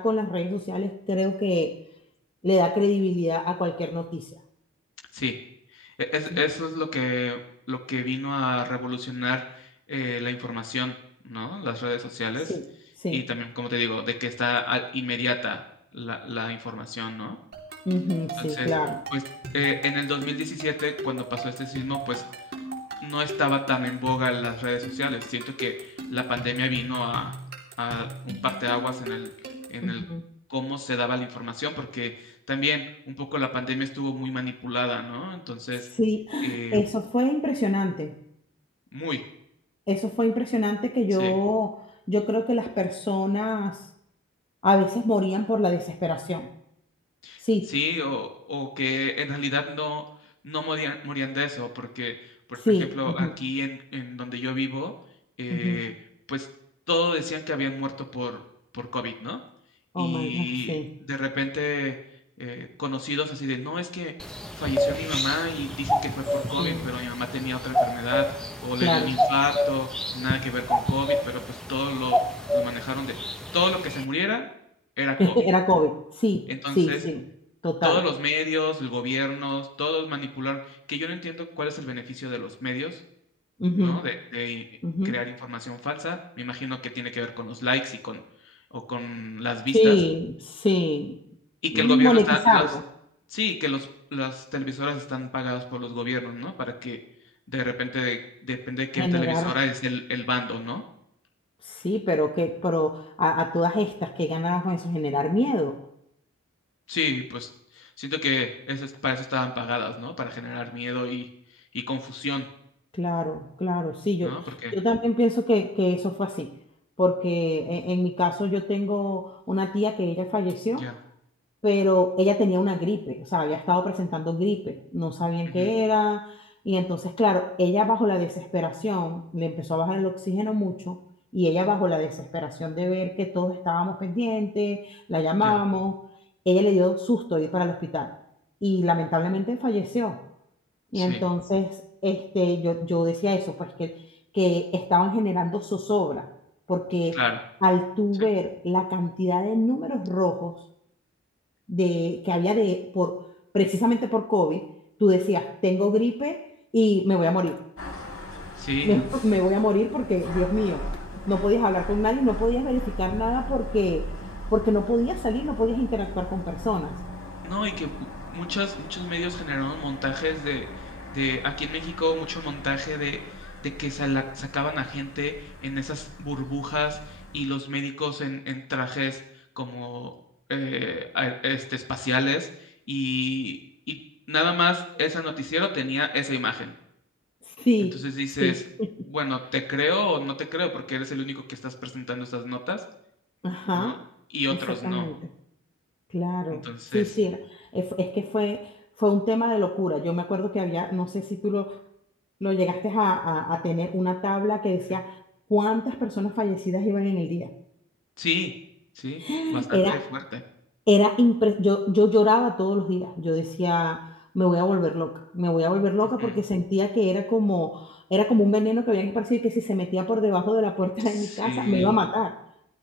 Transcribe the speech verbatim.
con las redes sociales creo que le da credibilidad a cualquier noticia. Sí, es, eso es lo que, lo que vino a revolucionar eh, la información, ¿no? Las redes sociales. Sí, sí. Y también, como te digo, de que está inmediata la, la información, ¿no? Uh-huh, Entonces, sí, claro. Pues eh, en el dos mil diecisiete, cuando pasó este sismo, pues no estaba tan en boga las redes sociales. Siento que la pandemia vino a, a un parteaguas en el, en el uh-huh. cómo se daba la información, porque también un poco la pandemia estuvo muy manipulada, ¿no? Entonces... Sí, eh, eso fue impresionante. Muy. Eso fue impresionante que yo, sí. yo creo que las personas a veces morían por la desesperación. Sí. Sí, o, o que en realidad no, no morían, morían de eso, porque, por sí. ejemplo, uh-huh. aquí en, en donde yo vivo, eh, uh-huh. pues todos decían que habían muerto por, por COVID, ¿no? Oh, y my God, sí. de repente... Eh, conocidos así de, no, es que falleció mi mamá y dicen que fue por COVID, pero mi mamá tenía otra enfermedad, o le dio un infarto, nada que ver con COVID, pero pues todo lo, lo manejaron de, todo lo que se muriera era COVID. Era COVID, sí. Entonces, sí, sí. Total. Todos los medios, el gobierno, todos manipularon, que yo no entiendo cuál es el beneficio de los medios, uh-huh. ¿no? De, de uh-huh. crear información falsa. Me imagino que tiene que ver con los likes y con, o con las vistas. Sí, sí. Y que el gobierno está... Los, sí, que los, las televisoras están pagadas por los gobiernos, ¿no? Para que de repente de, depende de qué General. televisora es el, el bando, ¿no? Sí, pero que pero a, a todas estas que ganan con eso generar miedo. Sí, pues siento que eso, para eso estaban pagadas, ¿no? Para generar miedo y, y confusión. Claro, claro, sí. Yo, ¿no? Porque... yo también pienso que, que eso fue así. Porque en, en mi caso yo tengo una tía que ella falleció. Yeah. Pero ella tenía una gripe, o sea, había estado presentando gripe, no sabían uh-huh. qué era, y entonces, claro, ella bajo la desesperación, le empezó a bajar el oxígeno mucho, y ella bajo la desesperación de ver que todos estábamos pendientes, la llamábamos, uh-huh. ella le dio susto ir para el hospital, y lamentablemente falleció, y sí. entonces, este, yo, yo decía eso, pues que, que estaban generando zozobra, porque claro. al tú sí. ver la cantidad de números rojos, de, que había de, por, precisamente por COVID, tú decías, tengo gripe y me voy a morir. Sí. Me, me voy a morir porque, Dios mío, no podías hablar con nadie, no podías verificar nada porque, porque no podías salir, no podías interactuar con personas. No, y que muchos, muchos medios generaron montajes de, de, aquí en México, mucho montaje de, de que sacaban a gente en esas burbujas y los médicos en, en trajes como... Eh, este, espaciales y, y nada más ese noticiero tenía esa imagen. Sí. Entonces dices, sí. bueno, ¿te creo o no te creo? Porque eres el único que estás presentando esas notas. Ajá. ¿no? Y otros no. Claro. Entonces... Sí, sí. Es, es que fue, fue un tema de locura. Yo me acuerdo que había, no sé si tú lo, lo llegaste a, a, a tener una tabla que decía cuántas personas fallecidas iban en el día. Sí. Sí, bastante era, fuerte. Era impre- yo, yo lloraba todos los días. Yo decía, me voy a volver loca. Me voy a volver loca okay. porque sentía que era como, era como un veneno que había que esparcir, que si se metía por debajo de la puerta de mi casa sí. me iba a matar.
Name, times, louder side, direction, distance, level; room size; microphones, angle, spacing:
voice 1, 0.0-1.7 2.4-4.2 6.3-6.4 12.5-12.6 13.0-13.2 17.9-19.0 29.8-30.2 36.0-38.1 39.9-41.7 42.1-43.8 44.6-46.5 47.4-47.7 52.6-53.3 55.5-55.8 59.9-60.9 66.6-66.9 68.8-69.1 75.2-76.4 76.7-77.2 77.6-78.0 83.6-84.0 84.8-85.2 89.7-91.2 91.7-92.8 99.0-99.5 101.7-105.8 112.9-116.5 117.0-120.9 121.6-126.3 126.6-131.0 131.3-136.0 136.5-138.1 138.6-140.2 140.9-141.7 142.0-143.9 144.3-146.3 146.7-147.2 147.6-150.5 151.7-153.2 153.5-154.6 155.0-156.4 156.7-157.6 158.8-160.9 161.3-164.1 164.5-166.9 187.6-187.9 188.4-188.9 193.4-194.0 194.8-195.1 196.1-196.6 196.9-197.4 197.7-198.7 199.0-201.8 202.4-205.1 205.5-207.5 209.2-210.0 210.9-214.0 214.3-222.3, left 2 dB, 25° left, 1.0 m, -24 dB
voice 2, 5.7-7.4 7.7-10.9 11.2-12.6 13.1-15.6 15.9-17.4 18.4-18.7 19.1-19.2 19.5-22.2 23.0-27.3 27.8-29.3 29.7-30.0 30.5-35.9 36.4-36.8 38.9-39.2 41.2-41.4 47.2-47.4 47.7-50.0 50.4-54.9 55.4-55.9 56.3-56.5 56.9-58.4 58.7-59.4 60.0-60.8 61.1-61.9 62.4-64.1 64.6-69.9 70.1-72.2 72.5-73.1 73.5-74.5 75.0-75.3 76.5-77.0 77.8-83.0 83.8-84.6 85.0-90.0 91.6-92.7 93.3-97.0 97.5-100.8 106.9-107.5 107.8-111.3 111.7-112.5 114.2-114.7 120.8-121.0 125.5-125.7 135.4-135.6 140.9-141.2 147.1-147.4 158.6-159.0 167.4-167.9 168.3-179.2 179.6-180.1 180.5-183.6 183.9-184.0 184.3-186.7 187.9-188.6 189.1-192.8 193.7-194.0 194.3-195.1 196.5-197.1 208.2-208.5 209.0-209.2 209.5-210.0 210.3-210.4 216.2-216.4 221.1-221.9, left 3 dB, 75° left, 1.3 m, -29 dB
sound 1, 17.5-29.8, right 2 dB, 50° right, 2.9 m, -37 dB
sound 2, 64.2-74.0, equal, 5° left, 0.7 m, -28 dB
sound 3, 157.8-177.4, left 1 dB, 90° left, 3.9 m, -37 dB
21.0 x 14.0 x 3.2 m
head